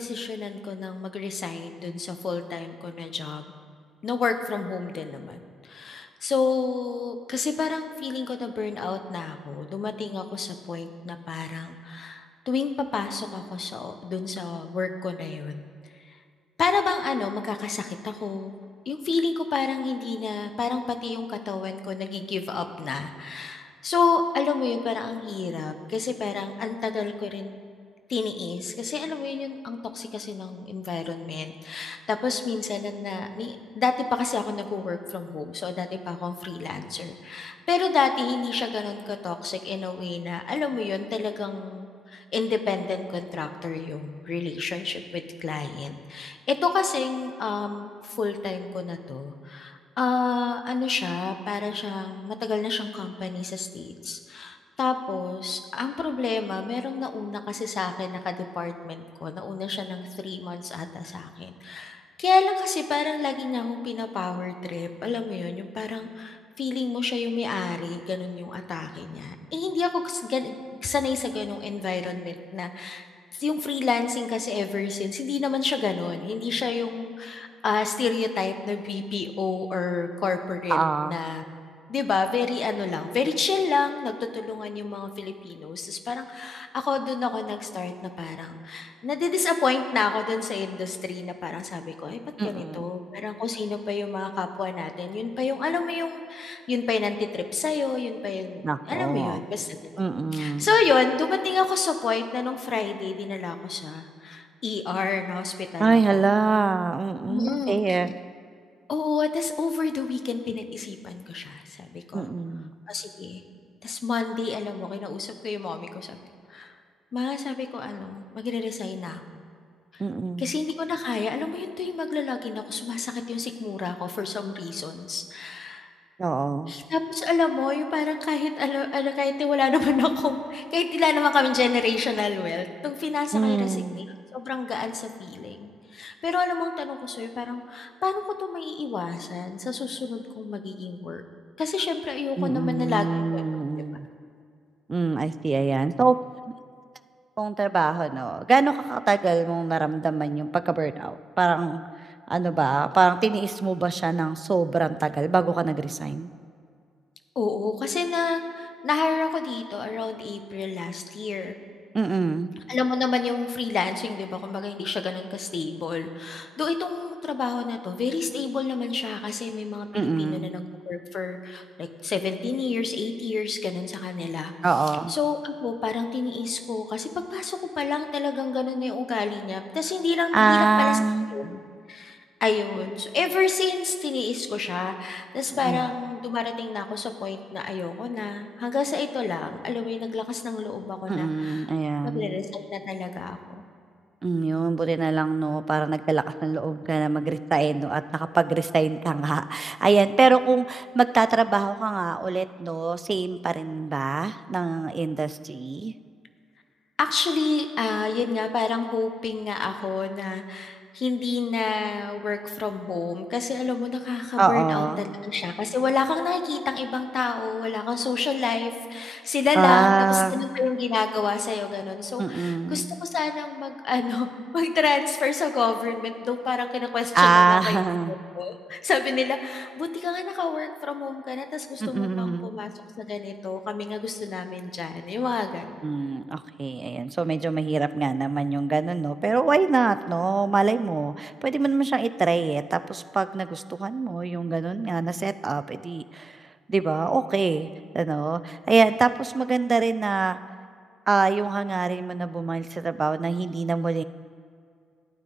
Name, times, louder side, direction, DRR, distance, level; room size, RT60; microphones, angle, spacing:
voice 1, 0.0-3.5 4.0-15.7 16.1-16.2 16.6-18.6 18.9-27.6 28.1-70.5 70.8-73.1 73.3-80.8 81.0-81.4 81.9-100.0 100.3-106.2 107.3-108.0 108.9-112.3 112.9-113.4 113.8-116.2 116.5-116.7 117.1-119.2 119.9-120.0 120.4-125.9 126.7-134.0 134.3-141.2 141.6-143.1 143.3-143.6 157.4-161.6 162.7-174.5 175.1-181.0 181.3-181.6 181.9-191.7 192.0-193.4 207.0-227.8 228.1-232.7 233.0-235.7, left 5 dB, 55° left, 9 dB, 0.7 m, -29 dB
voice 2, 80.7-81.2 92.4-92.9 98.6-99.4 100.0-100.7 105.8-108.2 112.1-112.7 120.0-120.6 126.2-126.8 133.3-134.0 142.4-144.1 144.9-146.2 147.4-151.8 152.3-156.3 161.9-162.5 169.9-170.5 174.6-175.1 180.3-181.3 185.6-185.9 191.1-192.4 194.2-205.9 214.4-215.1 219.5-220.4 222.2-223.0 227.1-228.1 231.8-232.6 235.8-247.7 247.9-250.4 251.1-254.0, right 4 dB, 30° right, 14 dB, 0.3 m, -24 dB
11.5 x 9.0 x 3.9 m, 2.2 s
cardioid pair, 90°, 0 cm